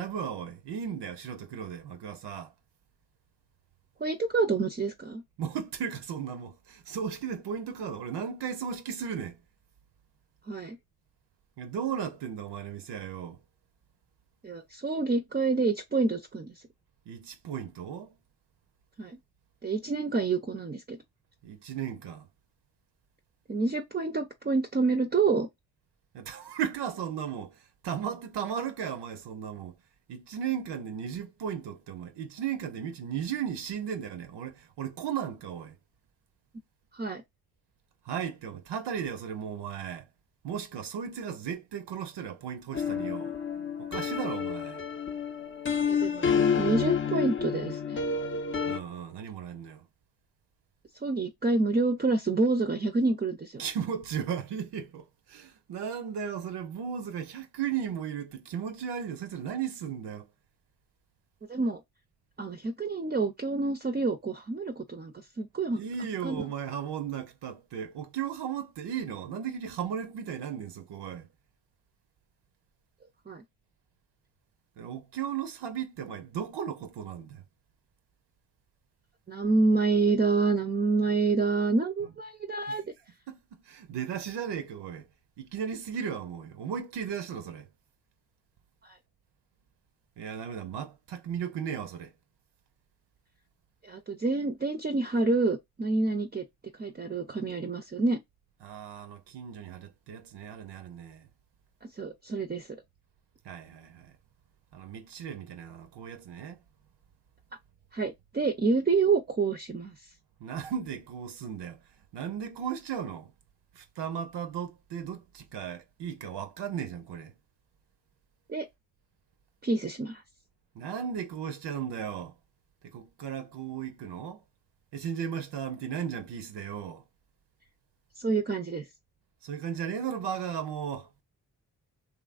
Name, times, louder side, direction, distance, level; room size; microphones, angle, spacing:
voice 1, 0.0-2.5 5.4-9.4 11.6-13.4 17.1-18.1 21.4-22.3 26.1-29.8 30.1-35.8 38.1-40.1 40.4-43.3 43.8-44.8 48.7-49.9 53.6-60.3 65.7-71.3 74.8-77.4 82.6-82.8 83.3-85.1 85.4-87.7 90.2-92.1 98.6-101.3 103.4-104.1 104.7-106.6 110.4-111.8 112.1-113.3 113.7-117.3 120.8-122.3 122.8-124.4 124.9-127.0 129.4-131.1, right 8 dB, 75° right, 0.6 m, -36 dB
voice 2, 4.0-5.2 10.5-10.8 14.4-16.5 19.0-19.2 19.6-21.0 23.5-25.5 36.9-37.2 45.9-48.0 51.0-53.6 61.5-61.8 62.4-65.8 66.2-66.4 73.3-73.4 79.3-82.8 93.8-96.4 96.8-98.2 102.0-102.7 107.9-109.9 118.5-118.7 119.6-120.2 128.2-128.9, right 3 dB, 25° right, 0.5 m, -28 dB
sound 1, 42.7-48.8, left 6 dB, 30° left, 0.5 m, -29 dB
2.9 x 2.4 x 2.3 m
supercardioid pair, 40°, 41 cm